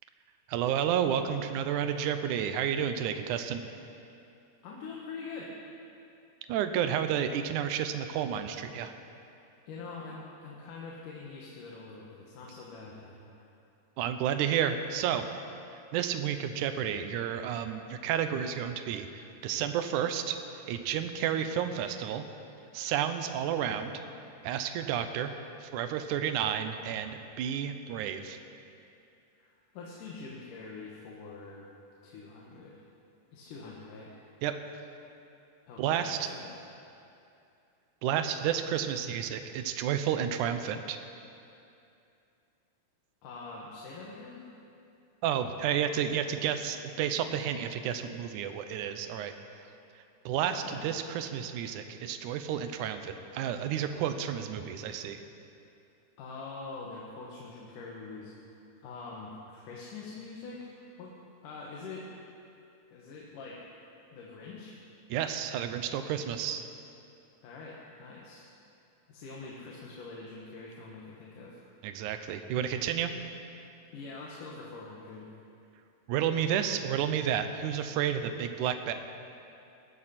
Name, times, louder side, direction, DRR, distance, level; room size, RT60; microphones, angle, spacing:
voice 1, 0.5-3.6 6.5-8.9 14.0-15.3 15.9-20.4 20.7-22.3 22.7-24.0 24.4-28.4 34.4-34.5 35.8-36.3 38.0-41.0 45.2-49.7 50.3-55.2 65.1-66.6 71.8-73.1 76.1-78.9, right 9 dB, 75° right, 8 dB, 2.2 m, -31 dB
voice 2, 4.6-5.5 9.7-13.5 29.3-31.7 32.0-32.8 33.3-34.1 35.7-36.6 43.2-44.5 50.5-50.9 56.2-58.3 58.8-61.1 61.4-62.1 62.9-63.6 64.1-64.8 67.4-68.5 69.1-71.6 73.9-75.3, left 4 dB, 75° left, -4 dB, 2.9 m, -44 dB
19.0 x 13.5 x 4.3 m, 2.6 s
omnidirectional pair, 3.7 m